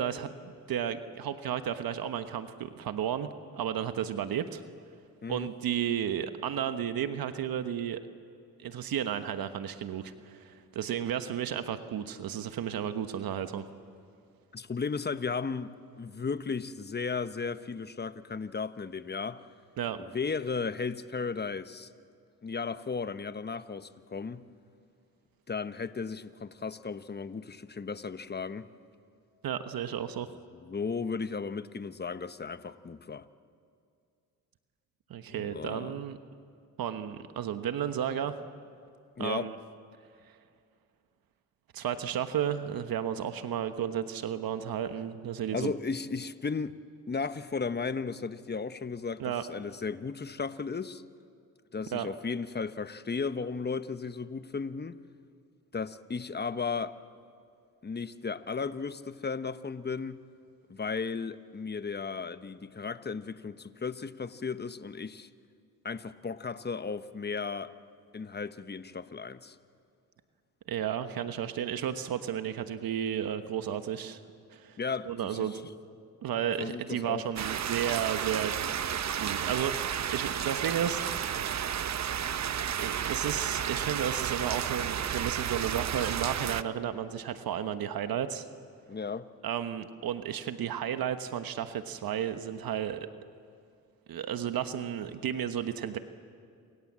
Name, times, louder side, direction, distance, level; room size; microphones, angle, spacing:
voice 1, 0.0-3.3 3.5-4.6 5.3-8.0 8.6-13.6 19.8-20.0 29.4-30.3 35.1-36.2 36.8-38.3 39.2-39.5 41.7-45.7 49.2-49.4 51.9-52.1 70.7-74.2 74.5-74.8 75.0-75.6 76.2-78.5 79.2-81.2 82.8-88.5 89.4-93.1 94.1-96.0, right 9 dB, 70° right, 1.3 m, -33 dB
voice 2, 14.5-19.4 20.0-21.9 22.4-24.4 25.5-28.7 30.6-33.3 35.4-35.9 39.2-39.5 45.5-46.7 47.1-51.0 51.7-55.0 55.7-57.0 57.8-60.2 60.7-65.3 65.8-67.7 68.1-69.6 74.8-75.6 76.6-77.2 88.9-89.3, left 5 dB, 25° left, 1.1 m, -35 dB
sound 1, 77.4-86.6, right 9 dB, 50° right, 0.9 m, -32 dB
28.5 x 26.5 x 7.5 m
supercardioid pair, 65°, 37 cm